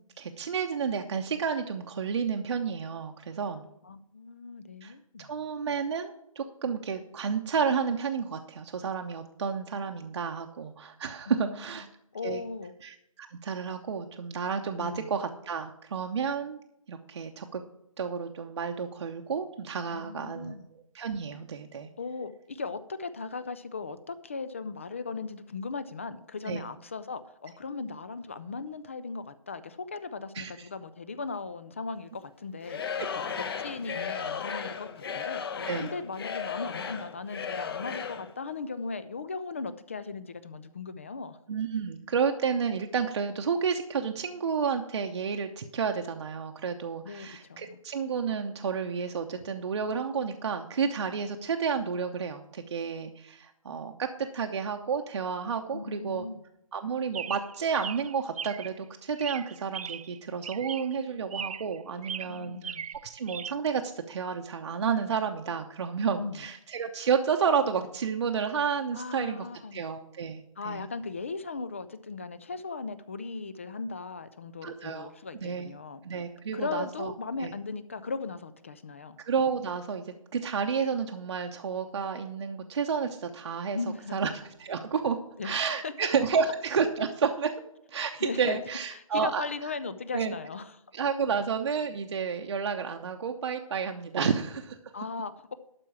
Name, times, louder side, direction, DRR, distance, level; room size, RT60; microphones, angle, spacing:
voice 1, 0.2-3.6 4.8-11.9 12.2-12.4 12.8-16.6 16.9-17.6 18.0-20.6 20.9-21.9 26.5-26.6 30.3-30.5 35.7-35.9 41.5-56.3 56.7-62.7 63.0-69.5 69.7-70.8 74.6-75.1 75.4-75.7 76.0-77.1 77.4-77.5 79.2-83.8 84.1-85.2 85.4-87.5 87.9-89.7 90.1-90.3 90.9-94.8, right 6 dB, 50° right, 4 dB, 0.8 m, -31 dB
voice 2, 3.8-5.3 11.3-11.8 12.1-12.7 14.8-15.1 19.9-20.7 22.0-32.8 33.1-35.4 35.8-41.4 47.0-47.8 55.7-56.4 62.1-62.9 66.2-66.4 68.9-69.9 70.6-76.0 76.5-79.2 83.7-84.2 85.4-85.9 88.2-88.6 88.9-90.8 94.2-94.3 94.9-95.5, left 4 dB, 20° left, 13 dB, 0.3 m, -38 dB
Singing / Crowd, 32.6-38.3, left 6 dB, 45° left, 0.9 m, -35 dB
Chirp tweet, 57.1-58.8 59.2-60.2 60.4-61.0 61.3-61.8 62.0-63.5, right 7 dB, 85° right, 0.4 m, -38 dB
12.0 x 4.5 x 7.3 m, 0.80 s
hypercardioid pair, 160°, 18 cm